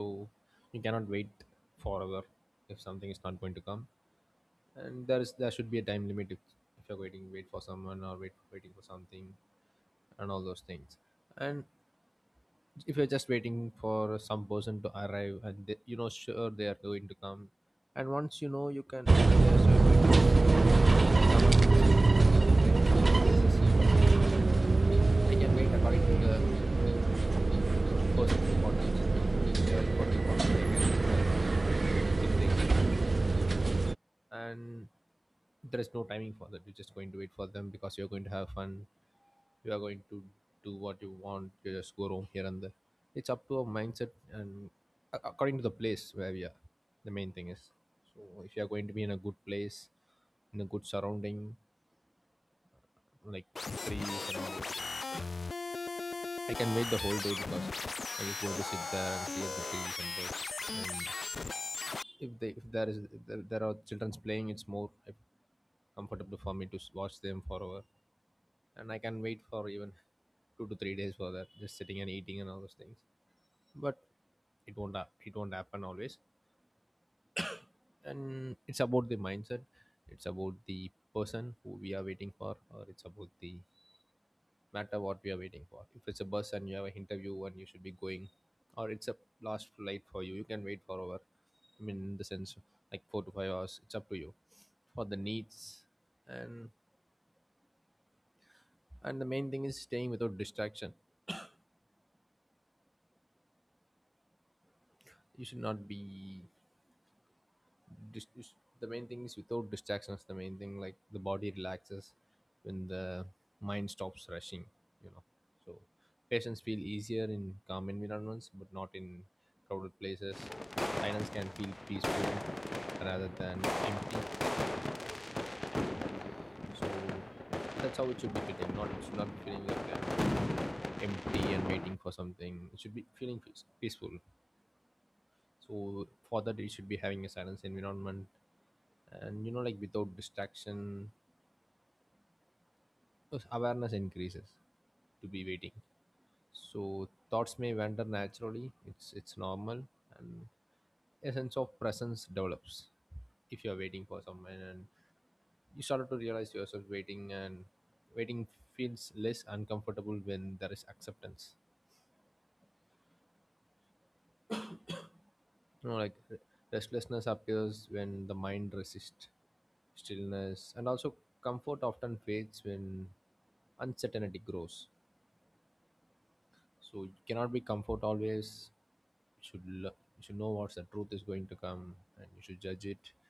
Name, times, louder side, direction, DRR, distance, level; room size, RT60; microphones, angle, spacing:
voice 1, 0.0-1.3 1.8-2.3 2.7-3.9 4.7-6.4 6.9-9.4 10.2-10.9 11.4-11.7 12.7-17.5 17.9-23.6 25.3-26.5 27.7-29.0 29.3-31.4 32.2-32.8 34.3-34.9 35.6-38.9 39.2-39.3 39.6-40.3 40.6-42.7 43.1-44.7 45.1-46.6 47.0-47.7 48.1-49.9 50.5-51.6 53.2-53.4 53.8-55.4 56.5-57.7 58.2-61.1 61.7-65.1 66.0-67.8 68.8-69.9 70.6-72.9 73.7-74.0 74.7-76.2 77.4-77.7 78.0-79.8 80.1-80.9 81.1-83.9 84.7-88.3 88.8-91.2 91.8-92.5 92.9-94.7 94.9-95.8 96.3-96.7 98.5-98.6 99.0-101.0 101.3-101.6 105.0-106.5 107.9-108.5 108.8-112.1 112.6-113.3 113.6-114.7 115.0-115.2 115.7-115.8 116.3-119.2 119.7-120.5 121.0-122.4 123.0-124.2 126.2-126.5 126.7-127.2 127.8-130.1 131.0-133.5 133.8-134.2 135.7-138.3 139.1-141.1 143.3-144.5 145.2-145.7 146.5-149.9 150.1-150.5 151.2-152.9 153.5-154.9 155.7-157.6 158.1-158.5 158.7-161.5 164.5-165.2 165.8-166.4 166.7-169.3 170.0-171.2 171.4-173.1 173.8-174.9 176.8-178.7 179.4-183.1, equal, 10° right, 5.1 m, -40 dB
sound 1, 19.1-33.9, right 3 dB, 65° right, 0.4 m, -25 dB
sound 2, 53.6-62.0, left 3 dB, 80° left, 2.8 m, -38 dB
sound 3, 120.3-131.9, left 1 dB, 20° left, 3.0 m, -38 dB
open air
wide cardioid pair, 65°, 0 cm